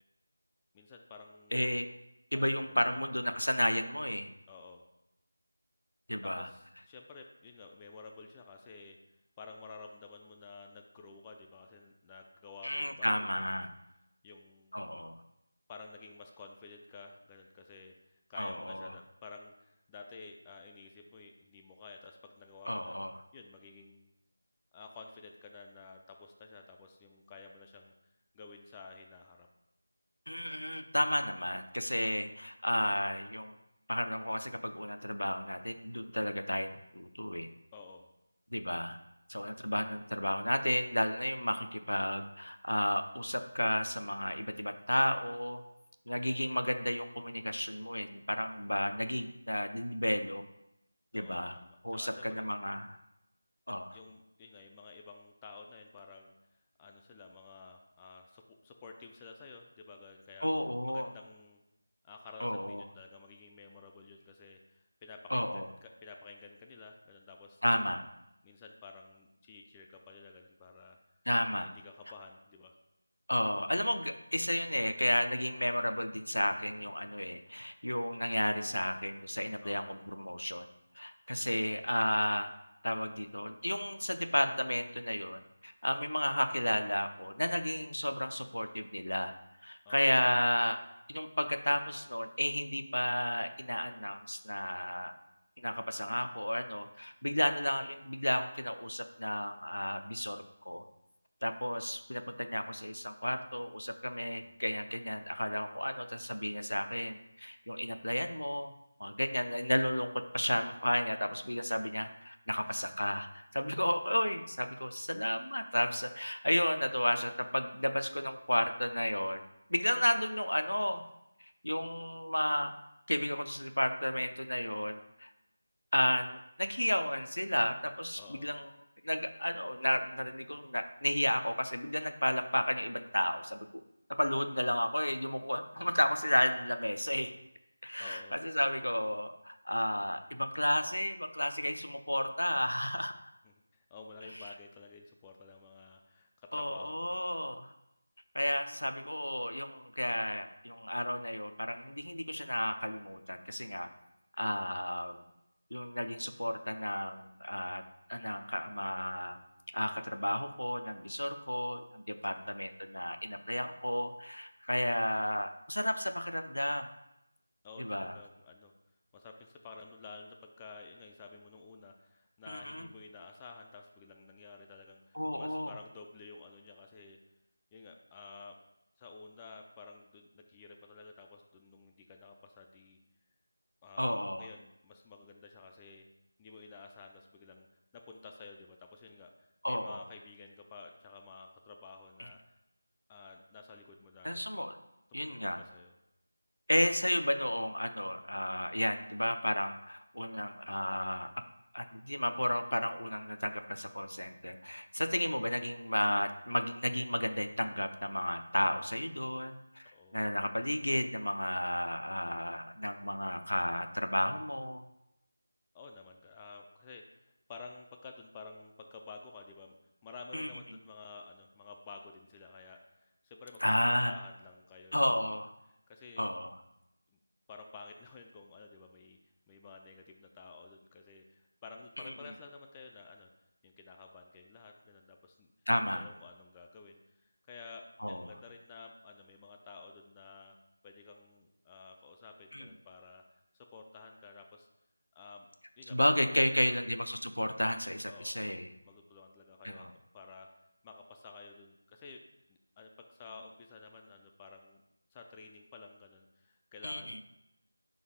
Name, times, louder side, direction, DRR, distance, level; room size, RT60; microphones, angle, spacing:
voice 1, 0.7-1.6 2.3-3.0 4.5-4.8 6.4-9.0 9.4-13.5 14.2-14.7 15.7-22.9 23.3-24.1 24.7-27.9 28.3-29.5 37.7-38.1 51.1-52.5 53.9-56.3 56.8-60.5 60.9-61.6 62.0-68.0 68.4-71.0 71.5-72.7 79.6-79.9 89.9-90.3 104.3-104.5 128.2-128.5 138.0-138.3 143.4-147.2 162.2-162.5 167.6-168.7 169.1-177.2 177.7-178.6 179.0-183.0 183.8-186.1 186.4-187.7 187.9-192.4 193.1-194.4 195.1-195.9 209.9-210.2 215.7-219.7 220.0-223.7 224.1-225.2 225.9-226.2 227.1-227.2 227.5-229.2 229.5-233.3 233.6-235.5 235.9-240.6 240.8-243.2 243.5-244.7 245.1-245.5 245.8-246.0 246.3-246.9 248.1-248.4 248.9-250.5 250.8-252.2 252.5-254.8 255.1-257.2, left 4 dB, 15° left, 3 dB, 0.3 m, -52 dB
voice 2, 1.5-1.9 2.3-4.3 6.1-6.5 12.6-13.7 14.7-15.2 18.3-18.9 22.7-23.1 30.3-33.6 33.9-37.5 38.5-39.0 39.3-45.6 46.1-50.4 51.1-51.6 51.8-53.0 53.7-54.0 60.4-61.1 62.4-62.8 65.3-65.7 67.6-68.0 71.3-71.7 73.3-80.7 81.0-82.5 82.8-89.3 89.6-90.8 91.1-95.1 95.6-100.9 101.4-108.7 109.0-119.4 119.7-121.0 121.6-122.7 123.1-125.3 125.9-128.7 129.0-133.7 134.1-137.3 137.8-143.1 144.4-144.5 146.5-147.7 148.3-153.9 154.4-155.2 155.7-157.8 158.1-159.4 159.7-166.9 167.8-168.2 172.5-172.9 175.1-175.7 184.0-184.5 189.6-190.0 192.2-192.3 194.2-194.7 195.1-195.6 196.7-201.3 201.7-214.8 220.3-220.5 223.6-224.1 224.9-225.5 226.2-226.5 232.0-232.1 235.7-236.0 238.0-238.3 242.5-242.7 245.9-248.7 249.6-249.9 256.8-257.2, left 1 dB, 80° left, 7 dB, 0.6 m, -32 dB
5.3 x 4.0 x 4.8 m, 0.85 s
figure-of-eight pair, 165°, 0 cm